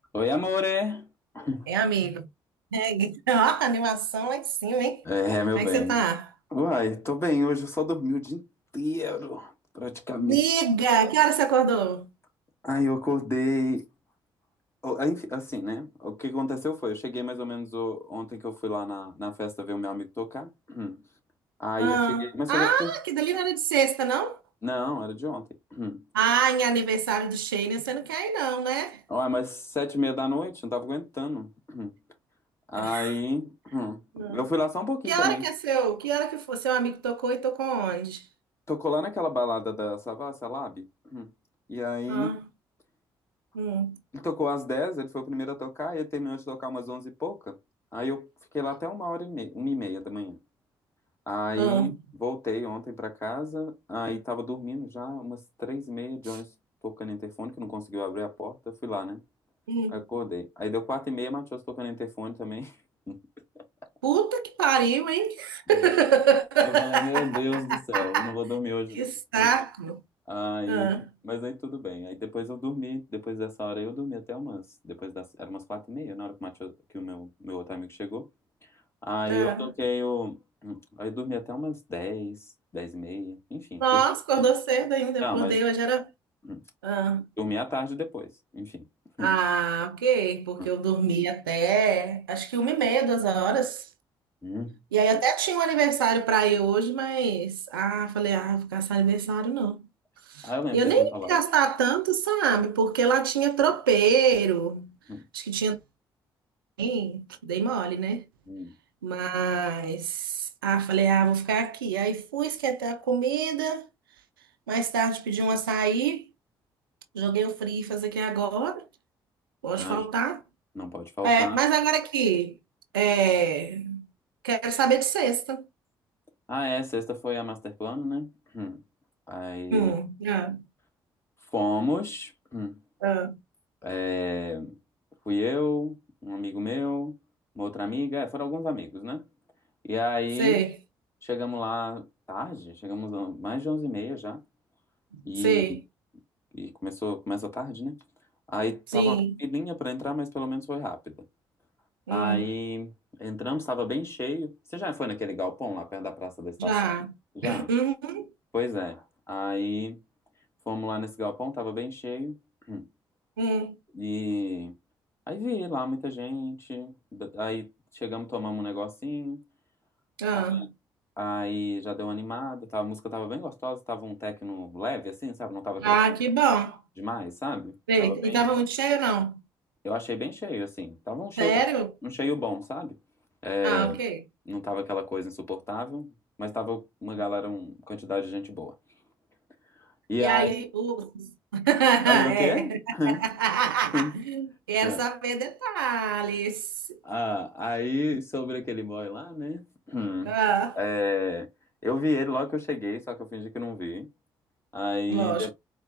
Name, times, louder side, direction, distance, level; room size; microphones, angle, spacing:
voice 1, 0.1-1.1 1.3-1.7 5.0-6.0 6.5-8.4 8.7-10.4 12.6-13.9 14.8-21.0 21.6-22.9 24.6-26.0 29.1-31.9 32.7-34.0 34.3-35.4 38.7-41.3 41.7-42.4 44.1-47.5 47.9-48.3 48.5-50.4 51.3-51.9 52.2-56.5 56.8-59.2 59.9-62.7 63.1-63.2 66.6-69.1 69.4-69.5 70.3-70.9 71.2-78.3 79.0-82.4 82.7-84.0 84.3-84.4 85.2-85.6 86.4-86.6 87.4-88.8 89.2-89.4 90.6-90.7 94.4-94.8 100.4-101.4 105.1-105.3 108.5-108.7 119.8-120.1 120.7-121.6 126.5-128.3 128.5-128.8 129.3-129.9 131.5-132.8 133.8-134.8 135.2-137.2 137.5-139.2 139.8-140.6 141.2-144.4 145.2-145.8 146.5-148.0 148.5-151.2 152.1-152.9 153.2-156.9 157.3-157.7 158.5-160.0 160.7-162.3 162.7-162.9 163.9-164.7 165.3-169.4 170.3-170.7 171.2-176.0 177.0-177.7 178.0-178.5 179.8-181.6 182.0-182.9 183.4-184.0 184.5-186.1 186.4-188.7 190.1-190.5 192.0-193.2 193.9-194.1 194.8-195.1 197.0-200.3 200.7-201.5 201.8-204.1 204.7-205.5, left 2 dB, 20° left, 1.5 m, -31 dB
voice 2, 1.7-2.3 2.7-5.0 5.6-6.3 10.2-12.1 21.8-24.4 26.1-29.0 32.8-33.1 34.2-34.4 35.1-38.2 42.1-42.5 43.5-44.0 51.6-52.0 56.3-56.4 59.7-60.0 64.0-68.3 69.0-70.0 70.7-71.0 79.3-79.7 83.8-86.1 86.8-87.3 89.2-93.8 94.9-99.8 100.3-104.9 105.3-105.8 106.8-108.2 109.0-113.8 114.7-116.2 117.1-118.8 119.6-120.4 121.2-122.5 122.9-124.1 124.4-125.6 129.7-130.6 133.0-133.4 140.4-140.8 145.1-145.8 148.9-149.3 152.1-152.5 156.6-157.1 157.4-158.3 163.4-163.8 170.2-170.7 175.8-176.8 177.9-179.4 181.4-181.9 183.6-184.2 190.2-192.8 193.1-197.0 200.3-200.8 205.1-205.5, right 7 dB, 85° right, 0.4 m, -25 dB
4.3 x 2.4 x 2.8 m
figure-of-eight pair, 40°, 12 cm